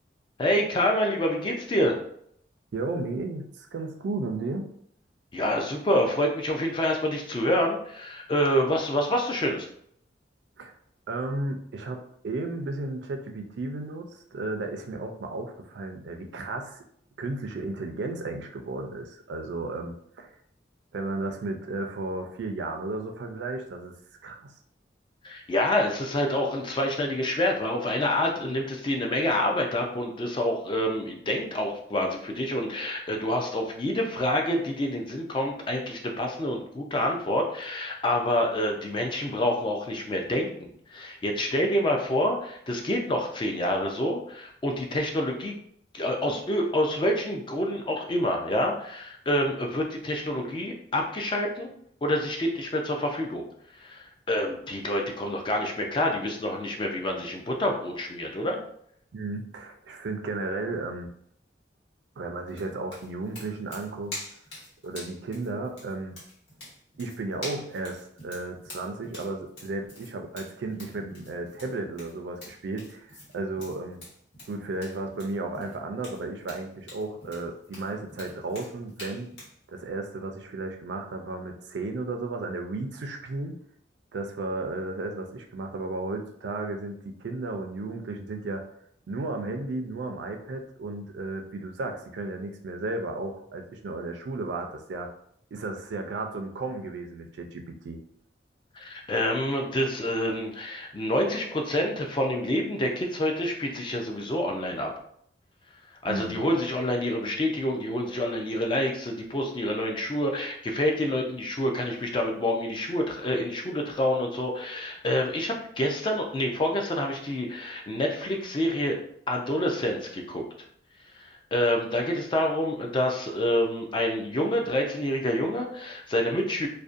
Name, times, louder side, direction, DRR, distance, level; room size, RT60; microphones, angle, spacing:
voice 1, 0.4-2.0 5.3-9.7 25.2-45.5 45.9-51.7 52.0-53.5 53.7-58.6 98.8-104.9 106.0-119.0 119.3-120.4 121.1-126.7, left 1 dB, 25° left, 2 dB, 0.3 m, -27 dB
voice 2, 2.7-4.7 10.6-10.7 11.1-16.8 17.2-20.3 20.9-23.9 24.2-24.5 59.1-61.1 62.2-64.2 64.8-66.2 67.0-74.0 74.5-79.3 79.7-83.6 84.1-88.7 89.1-95.1 95.5-98.0 106.1-106.4, right 2 dB, 70° right, 4 dB, 0.4 m, -34 dB
sound 1, 62.5-79.6, left 1 dB, 90° left, 1.2 m, -45 dB
2.6 x 2.1 x 2.4 m, 0.68 s
head